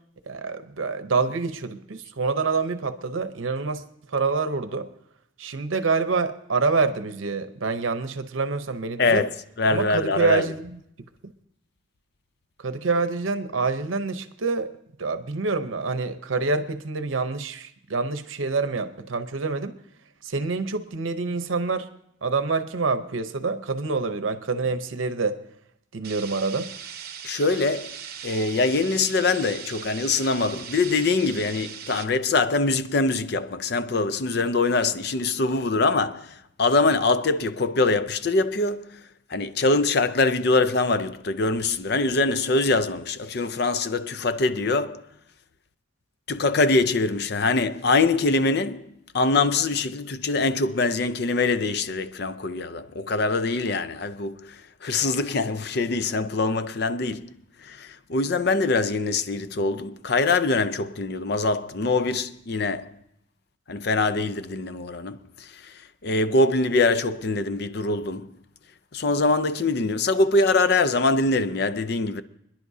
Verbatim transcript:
Ya, dalga geçiyorduk biz. Sonradan adam bir patladı. İnanılmaz paralar vurdu. Şimdi de galiba ara verdi müziğe. Ben yanlış hatırlamıyorsam beni düzelt. Evet, verdi Ama verdi ara Kadıköy acil verdi. Kadıköy acilden acilden de çıktı. Ya bilmiyorum, hani kariyer petinde bir yanlış yanlış bir şeyler mi yaptı? Tam çözemedim. Senin en çok dinlediğin insanlar, adamlar kim abi piyasada? Kadın da olabilir. Ben kadın M C'leri de dinliyorum arada. Şöyle e, ya yeni nesilde ben de çok hani ısınamadım. Bir de dediğin gibi yani tamam rap zaten müzikten müzik yapmak. Sample alırsın üzerinde oynarsın. İşin üslubu budur ama adam hani altyapıya kopyala yapıştır yapıyor. Hani çalıntı şarkılar videoları falan var YouTube'da görmüşsündür. Hani üzerine söz yazmamış. Atıyorum Fransızca'da tüfate diyor. Tükaka diye çevirmişler. Hani aynı kelimenin anlamsız bir şekilde Türkçe'de en çok benzeyen kelimeyle değiştirerek falan koyuyor adam. O kadar da değil yani. Abi bu hırsızlık yani bu şey değil. Sample almak falan değil. O yüzden ben de biraz yeni nesile irite oldum. Kayra bir dönem çok dinliyordum. Azalttım. No bir yine hani fena değildir dinleme oranı. E, Goblin'i bir ara çok dinledim. Bir duruldum. Son zamanda kimi dinliyorum? Sagopa'yı ara ara her zaman dinlerim ya dediğin gibi.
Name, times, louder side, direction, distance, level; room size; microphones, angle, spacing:
voice 1, 0.3-3.8 4.1-4.9 5.4-9.2 9.7-10.8 12.6-14.7 15.0-19.7 20.2-21.9 22.2-25.4 25.9-26.7, right 4 dB, 80° right, 0.7 m, -26 dB
voice 2, 9.0-10.4 27.2-27.9 28.2-39.0 39.3-45.0 46.3-48.9 49.1-57.3 57.6-62.9 63.7-65.7 66.0-68.3 68.9-72.2, left 3 dB, 55° left, 0.5 m, -23 dB
sound 1, 26.0-32.0, right 8 dB, 50° right, 1.0 m, -39 dB
26.5 x 10.5 x 2.7 m
head